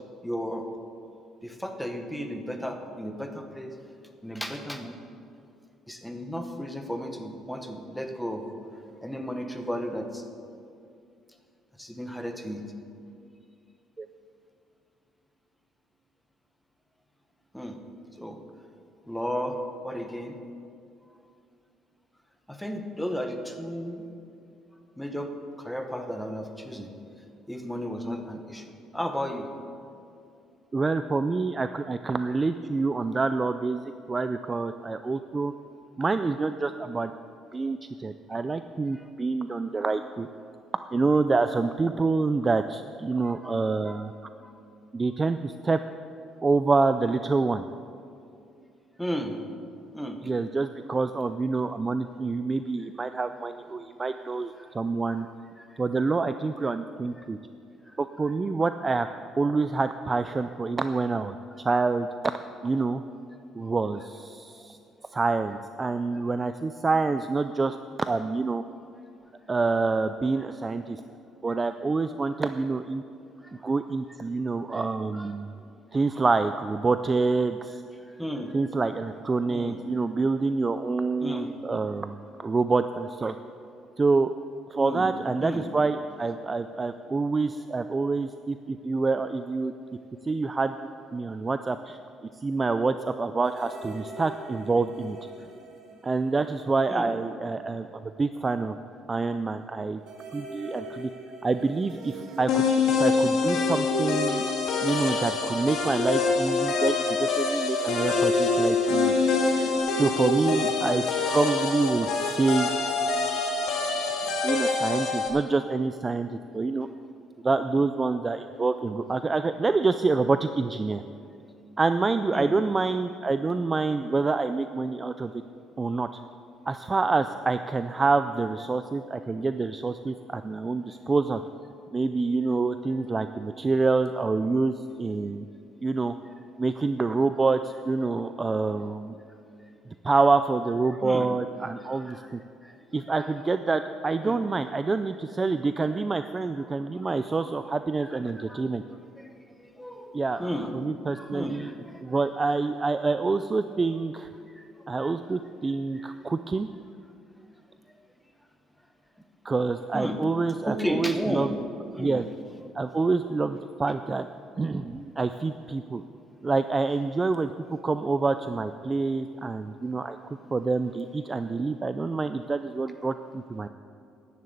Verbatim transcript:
your the fact that you be in a better in a better place, in a better mood, is enough reason for me to want to let go of any monetary value that's that's even added to it. Hmm. So, law, what again? I think those are the two major career paths that I would have chosen if money was not an issue. How about you? Well, for me, I, could, I can relate to you on that law basic. Why? Because I also, mine is not just about being cheated. I like things being done the right way. You know, there are some people that, you know, uh, they tend to step over the little one. Hmm. Hmm. Yes, just because of, you know, a money, maybe he might have money or he might know someone. For the law, I think we're on the same page. But for me, what I have always had passion for, even when I was a child, you know, was science. And when I say science, not just, um, you know, uh, being a scientist, but I've always wanted, you know, in, go into, you know, um, things like robotics, Hmm. things like electronics, you know, building your own Hmm. uh, robots and stuff. So for that, and that is why Hmm. I've, I've, I've always, I've always, if, if you were, if you, if you say you had me on WhatsApp, you see my WhatsApp about has to be start involved in it, and that is why I, I I'm I'm a big fan of Iron Man. I truly and truly, I believe if I could, if I could do something, you know, that could make my life easy, then it would definitely make another person's life easy. So for me, I strongly will say being a scientist, not just any scientist, but you know, that those ones that involved in. ro- I, ca- I, ca- let me just say a robotic engineer. And mind you, I don't Hmm. mind. I don't mind whether I make money out of it or not. As far as I can have the resources, I can get the resources at my own disposal. Maybe you know things like the materials I'll use in you know making the robots. You know, um, the power for the robot and Hmm. all these things. If I could get that, I don't mind. I don't need to sell it. They can be my friends. They can be my source of happiness and entertainment. Yeah, for me Hmm. personally, Hmm. but I, I, I also think I also think cooking, because I've always Hmm. I've Cooking. always loved, yes, Hmm. I've always loved the fact that I feed people. Like I enjoy when people come over to my place and you know I cook for them, they eat and they leave. I don't mind if that is what brought me to my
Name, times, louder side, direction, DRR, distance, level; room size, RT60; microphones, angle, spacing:
voice 1, 0.2-0.7 1.4-3.8 4.2-5.0 5.9-8.5 9.0-10.3 11.8-12.6 17.5-17.8 18.2-18.4 19.0-19.6 19.8-20.4 21.1-21.2 22.5-24.0 25.0-25.3 25.6-26.9 27.5-29.5 38.9-39.1 43.3-43.6 43.8-44.0 44.4-44.5 49.0-49.4 49.9-50.3 54.6-54.7 55.6-55.8 57.2-57.3 57.9-58.0 63.6-63.7 64.5-64.7 66.1-66.2 69.2-69.3 71.0-71.2 73.4-73.7 74.7-74.8 75.1-75.7 75.9-76.0 78.0-78.6 79.5-79.8 81.2-81.5 84.8-85.1 85.4-85.7 95.4-95.6 96.9-97.1 104.3-104.4 104.7-105.0 108.3-108.5 109.8-109.9 110.5-110.7 113.7-113.8 114.2-114.6 115.2-115.4 122.3-122.6 139.6-139.7 140.9-141.3 141.8-142.3 142.6-142.8 144.2-144.4 145.8-146.0 146.9-147.7 148.0-150.7 151.1-152.2 154.5-154.7 155.0-155.4 155.9-156.1 157.9-158.0 159.9-160.2 160.6-161.5 161.9-162.2, equal, ahead, 5 dB, 1.0 m, -35 dB
voice 2, 30.7-35.5 36.0-37.1 37.5-40.3 40.9-44.1 44.9-45.8 46.4-47.6 50.2-55.3 55.8-57.4 58.0-59.1 59.4-61.4 61.6-62.3 62.6-63.0 63.5-64.8 65.1-68.6 69.5-71.0 71.4-73.0 73.6-75.5 75.9-77.8 78.5-83.3 84.0-84.3 84.7-89.7 90.2-92.0 92.3-95.2 96.0-97.9 98.2-98.8 99.1-100.0 100.3-101.1 101.4-102.6 103.0-104.4 104.8-109.1 109.6-109.7 110.0-112.7 114.4-116.9 117.4-121.0 121.8-125.4 125.8-126.1 126.7-131.4 131.9-135.5 135.8-136.1 136.6-139.2 140.0-142.4 142.9-148.8 150.1-150.4 150.7-151.7 152.0-154.3 154.9-156.7 159.4-161.5 162.0-162.2 162.7-164.3 164.6-166.0 166.4-170.2 170.5-173.7, right 3 dB, 20° right, 10 dB, 0.3 m, -27 dB
sound 1, 93.4-97.2 97.4-97.5 100.0-105.4 107.8-109.8, right 2 dB, 85° right, 2.7 m, -43 dB
sound 2, 102.5-115.3, left 4 dB, 70° left, 1.9 m, -25 dB
11.0 x 9.7 x 7.9 m, 2.5 s
cardioid pair, 160°, 0 cm